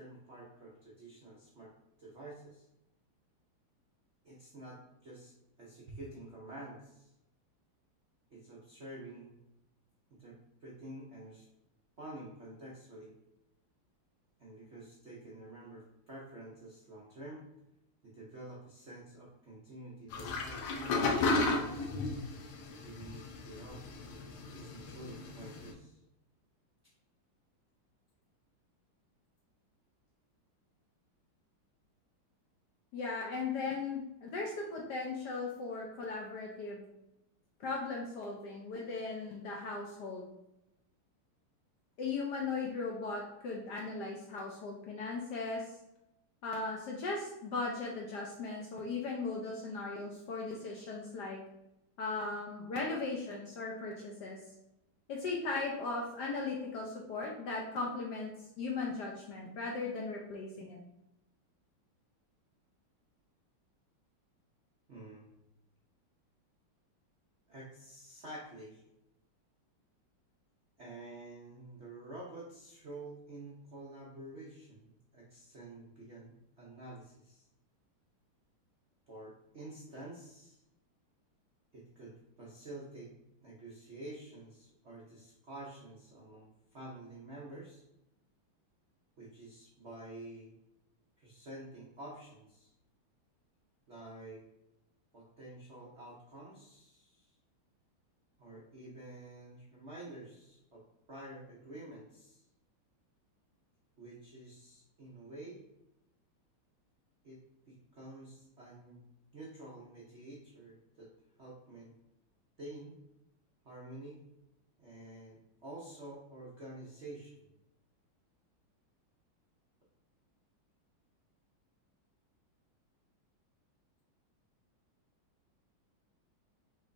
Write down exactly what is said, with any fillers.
certain part of traditional smart devices, it's not just executing commands, it's observing, interpreting, and responding contextually. And because they can remember preferences long term, they develop a sense of continuity. This Yeah, and then there's the potential for collaborative problem solving within the household. A humanoid robot could analyze household finances, uh, suggest budget adjustments, or even model scenarios for decisions like um, renovations or purchases. It's a type of analytical support that complements human judgment rather than replacing it. Hmm. Exactly. And the robot's role in collaboration extend beyond analysis. For instance, it could facilitate negotiations or discussions among family members, which is by presenting options like potential outcomes or even reminders of prior agreements, which is, in a way, it becomes a neutral mediator that helps maintain harmony and also organization.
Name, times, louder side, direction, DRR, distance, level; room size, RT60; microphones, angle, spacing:
voice 1, 0.0-1.7 2.0-2.6 4.2-5.3 5.6-7.1 8.3-9.3 10.2-11.5 12.0-13.1 14.4-17.5 18.0-22.0 22.8-23.9 24.5-26.0 64.9-65.3 67.5-68.8 70.8-77.5 79.1-80.6 81.7-83.1 83.4-87.8 89.2-90.5 91.2-92.7 93.9-94.4 95.1-97.4 98.4-100.8 101.1-102.4 104.0-105.6 107.2-107.4 107.6-109.0 109.3-111.1 111.4-111.9 112.6-113.0 113.6-114.2 114.8-117.5, right 1 dB, 60° right, -5 dB, 0.7 m, -49 dB
sound 1, 20.1-25.7, left 3 dB, 85° left, 1.7 m, -34 dB
voice 2, 32.9-36.8 37.6-40.3 42.0-45.7 46.4-51.4 52.0-54.4 55.1-60.8, left 3 dB, 70° left, -1 dB, 1.0 m, -38 dB
6.0 x 3.2 x 2.6 m, 0.88 s
omnidirectional pair, 2.4 m